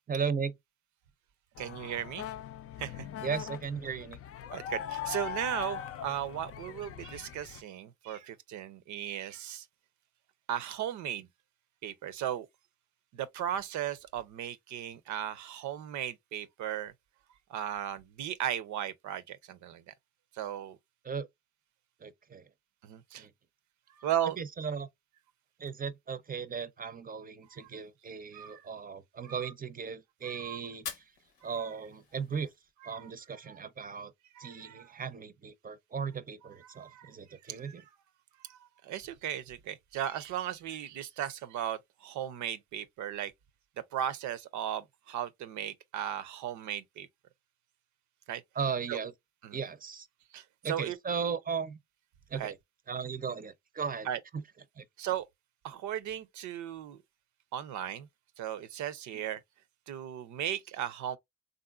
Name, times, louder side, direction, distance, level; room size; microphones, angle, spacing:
voice 1, 0.1-0.5 3.2-4.2 21.0-21.3 22.0-22.5 23.2-23.3 24.4-24.9 25.6-30.8 31.4-32.5 32.8-34.1 34.4-37.8 48.6-49.1 49.5-50.1 50.6-51.8 52.3-52.6 52.9-54.1 54.3-54.4 54.8-54.9, right 6 dB, 30° right, 0.6 m, -36 dB
Trombón Homenaje Gabriel Garcia Marquez I, 1.5-7.6, left 9 dB, 50° left, 0.4 m, -41 dB
voice 2, 1.6-2.2 2.8-3.1 4.5-9.7 10.5-11.3 11.8-12.5 13.1-16.9 17.5-19.9 20.3-20.8 22.8-23.3 24.0-24.4 27.5-27.7 28.3-28.7 29.2-29.5 30.2-30.6 31.4-31.7 32.9-33.1 33.5-33.6 34.3-35.0 36.6-37.1 37.4-37.8 38.4-43.3 43.9-47.1 48.3-48.4 48.9-49.0 49.4-49.6 50.3-51.0 52.3-52.5 54.0-54.2 55.0-55.3 55.6-57.0 57.5-58.1 58.4-59.4 59.9-61.2, right 10 dB, 70° right, 0.6 m, -36 dB
Fire, 30.7-32.7, left 7 dB, 85° left, 0.8 m, -46 dB
3.5 x 2.5 x 2.3 m
supercardioid pair, 55°, 31 cm